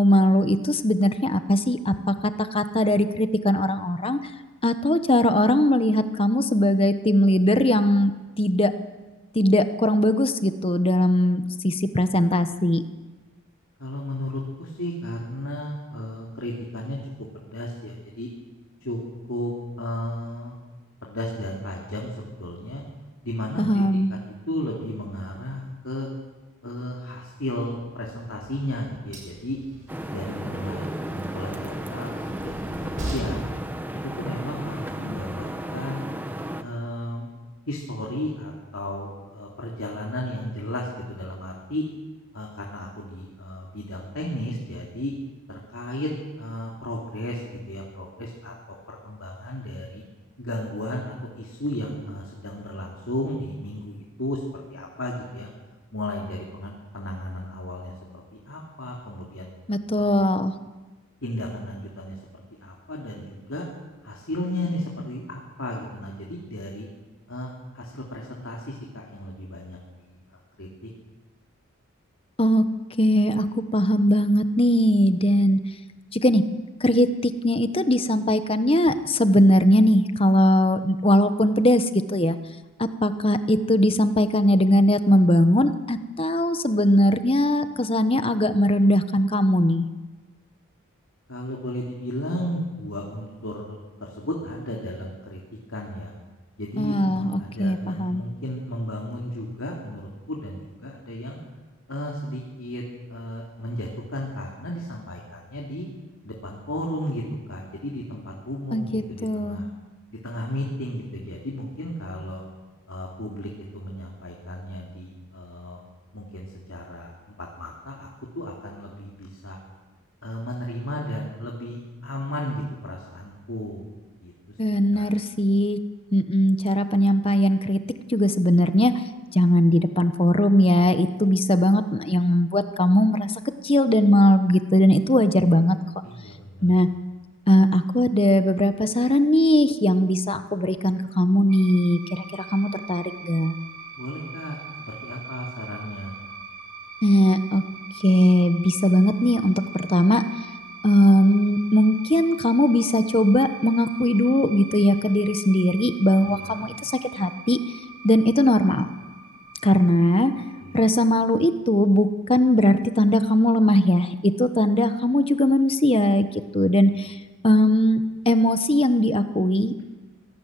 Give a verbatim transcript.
Malu itu sebenarnya apa sih? Apa kata-kata dari kritikan orang-orang atau cara orang melihat kamu sebagai tim leader yang tidak tidak kurang bagus gitu dalam sisi presentasi? Kalau menurutku sih karena, eee, kritikannya cukup pedas ya, jadi cukup, eee, pedas dan tajam sebetulnya, di mana Paham. kritikan itu lebih mengarah ke, eee, hasil presentasinya gitu ya. Jadi dari mulai memulai dari A sampai dengan Z, itu tuh memang harus menggambarkan, mmm, histori atau, eee, perjalanan yang jelas gitu dalam arti, eee, karena aku di, eee, bidang teknis jadi terkait, eee, progres gitu ya, progres atau perkembangan dari gangguan atau isu yang, eee, sedang berlangsung di minggu itu seperti apa gitu ya. Mulai dari pengan penanganan awalnya seperti apa, kemudian, eee, Betul. tindakan lanjutannya seperti apa, dan juga hasilnya nih seperti apa gitu. Nah jadi dari, eee, hasil presentasi sih Kak yang lebih banyak di, eee, kritik. Oke, aku paham banget nih dan juga nih, kritiknya itu disampaikannya sebenarnya nih kalau walaupun pedas gitu ya, apakah itu disampaikannya dengan niat membangun atau sebenarnya kesannya agak merendahkan kamu nih? Kalau boleh dibilang dua unsur tersebut ada dalam kritikan ya. Jadi, eee, Oh, oke, ada yang paham. mungkin membangun juga menurutku dan juga ada yang, eee, sedikit, eee, menjatuhkan karena disampaikannya di depan forum gitu Kak. Jadi di tempat Oh umum gitu, di gitu. tengah di tengah meeting gitu. Jadi mungkin kalau, eee, publik itu menyampaikannya di, eee, mungkin secara empat mata, aku tuh akan lebih bisa Eee, menerima dan lebih aman gitu perasaanku, gitu sih, Kak. Benar sih, mhm, cara penyampaian kritik juga sebenarnya jangan di depan forum ya, itu bisa banget yang membuat kamu merasa kecil dan malu gitu dan itu wajar banget kok. Iya bener. Nah, eee, aku ada beberapa saran nih yang bisa aku berikan ke kamu nih, kira-kira kamu tertarik gak? Boleh Kak, seperti apa sarannya? Nah, oke, bisa banget nih untuk pertama, mmm, mungkin kamu bisa coba mengakui dulu gitu ya ke diri sendiri bahwa Iya, kamu itu sakit hati dan itu normal. Karena rasa malu itu bukan berarti tanda kamu lemah ya, itu tanda kamu juga manusia gitu dan, mmm, emosi yang diakui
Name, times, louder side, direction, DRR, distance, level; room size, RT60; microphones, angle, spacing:
voice 1, 0.0-4.2 4.6-8.1 8.4-8.7 9.3-12.8 23.6-24.1 59.7-60.5 72.4-72.6 73.0-73.5 73.7-75.6 76.1-76.5 76.8-82.4 82.8-89.9 96.8-98.2 108.7-109.6 124.6-125.8 126.1-127.8 128.1-128.9 129.3-135.8 136.6-136.9 137.5-143.6 147.0-147.6 148.0-150.2 150.8-157.6 158.0-158.9 159.6-160.3 160.7-166.3 166.5-167.2 167.4-169.7, left 1 dB, 25° left, 10 dB, 1.1 m, -20 dB
voice 2, 13.8-17.0 17.3-18.3 18.8-19.0 19.3-20.6 21.0-22.8 23.2-23.8 24.1-26.1 26.6-29.6 30.1-33.5 34.2-36.1 36.6-37.3 37.7-41.8 42.3-45.1 45.5-46.1 46.4-48.5 48.9-50.0 50.4-55.5 55.9-59.5 61.2-62.2 62.5-63.7 64.0-66.9 67.3-70.2 70.6-70.9 91.3-95.4 95.7-96.1 96.6-101.4 101.9-102.8 103.1-105.9 106.2-107.2 107.5-109.7 110.2-112.4 112.9-115.8 116.1-117.1 117.4-118.1 118.3-119.6 120.2-123.9 124.2-124.3 124.9-125.1 136.0-136.8 144.0-146.1 156.2-156.7 160.6-160.8, left 1 dB, 70° left, -1 dB, 3.2 m, -33 dB
Train, 27.7-35.5, right 1 dB, 35° right, 6.7 m, -40 dB
sound 1, 29.9-36.6, right 1 dB, 10° right, 1.0 m, -33 dB
sound 2, 141.5-161.1, right 5 dB, 85° right, 4.0 m, -41 dB
25.5 x 18.0 x 7.7 m, 1.2 s
head